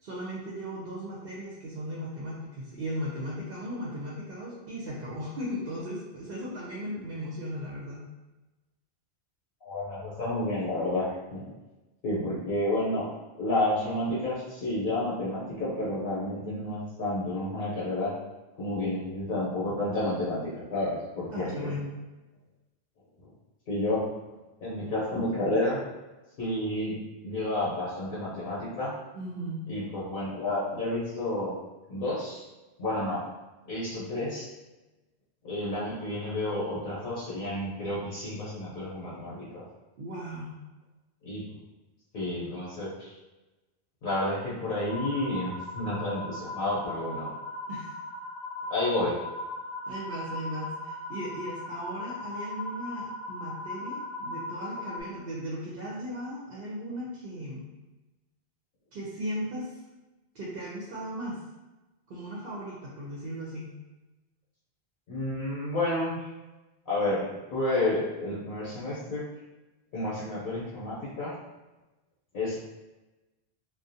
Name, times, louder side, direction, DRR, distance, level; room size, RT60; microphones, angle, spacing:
voice 1, 0.0-8.0 21.3-21.9 29.1-29.7 40.0-40.5 47.7-47.9 49.9-57.7 58.9-59.8 60.3-61.4 62.1-63.7, equal, 70° right, -5 dB, 0.7 m, -37 dB
voice 2, 9.6-11.5 12.0-13.1 13.4-18.1 18.6-21.7 23.7-24.0 24.6-25.8 26.4-27.0 27.2-28.9 29.7-31.5 31.9-32.4 32.8-33.2 33.7-34.4 35.4-39.6 41.2-41.4 42.1-43.1 44.0-47.3 48.7-49.1 65.1-66.3 66.9-69.2 69.9-71.3 72.3-72.6, left 1 dB, 65° left, -9 dB, 0.9 m, -30 dB
sound 1, 44.9-55.0, left 2 dB, 35° left, 0.6 m, -38 dB
2.4 x 2.1 x 2.6 m, 1.1 s
omnidirectional pair, 1.1 m